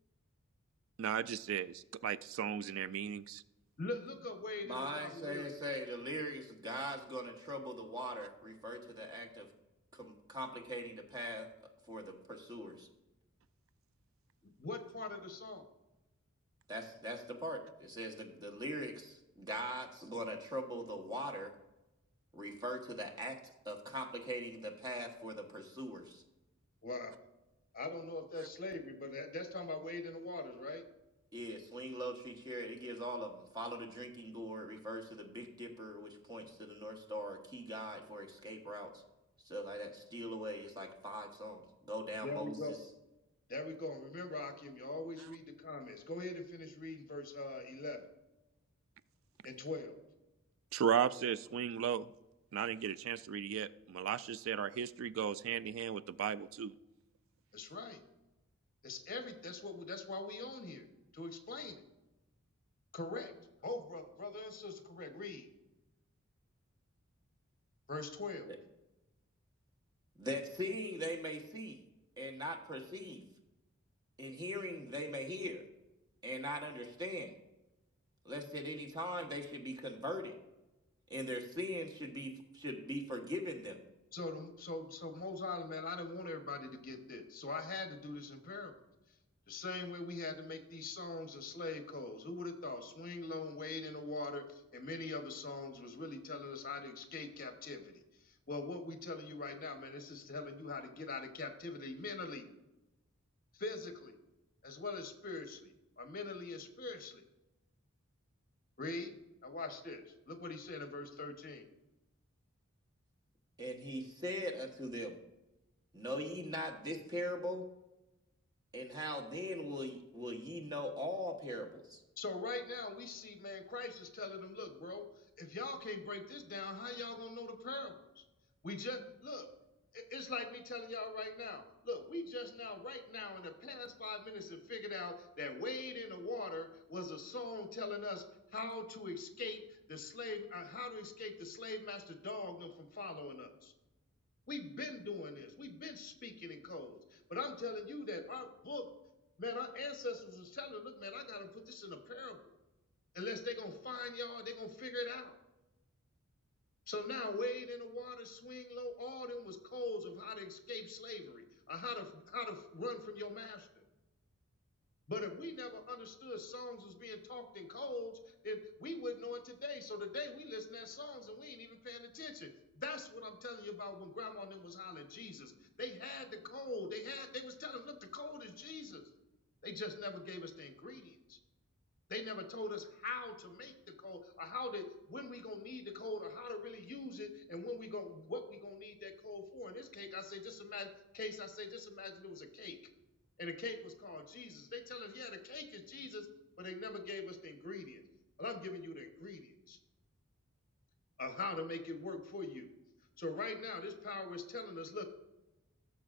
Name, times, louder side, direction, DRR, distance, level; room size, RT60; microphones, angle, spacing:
voice 1, 1.0-3.4 50.7-52.1 52.5-56.7, right 8 dB, 80° right, 16 dB, 0.3 m, -35 dB
voice 2, 3.8-5.5 14.4-15.6 26.8-27.1 27.7-30.8 42.2-42.8 43.5-48.0 49.4-50.0 57.5-58.0 58.8-60.9 61.1-61.8 62.9-63.3 63.6-65.5 67.9-68.5 84.1-88.8 89.5-102.5 103.5-104.2 104.6-107.2 108.8-109.1 109.4-111.6 122.2-125.1 125.4-128.2 128.6-129.5 129.9-138.2 138.5-143.7 144.5-148.9 149.4-152.4 153.1-155.3 156.9-163.7 165.1-172.5 172.7-175.5 175.8-179.0 179.6-181.4 182.1-192.8 193.4-196.3 196.6-198.0 198.4-199.8 201.2-202.7 203.2-205.0, left 3 dB, 45° left, 7 dB, 1.0 m, -43 dB
voice 3, 4.6-9.5 9.9-11.5 11.9-12.9 16.7-21.5 22.3-23.4 23.6-26.2 31.3-39.0 39.4-42.8 68.5-68.6 70.2-71.8 72.2-73.2 74.2-75.6 76.2-77.3 78.2-80.4 81.1-83.8 113.6-115.2 115.9-117.6 118.7-122.0, equal, 20° right, 3 dB, 1.2 m, -41 dB
16.5 x 7.0 x 2.5 m, 0.98 s
head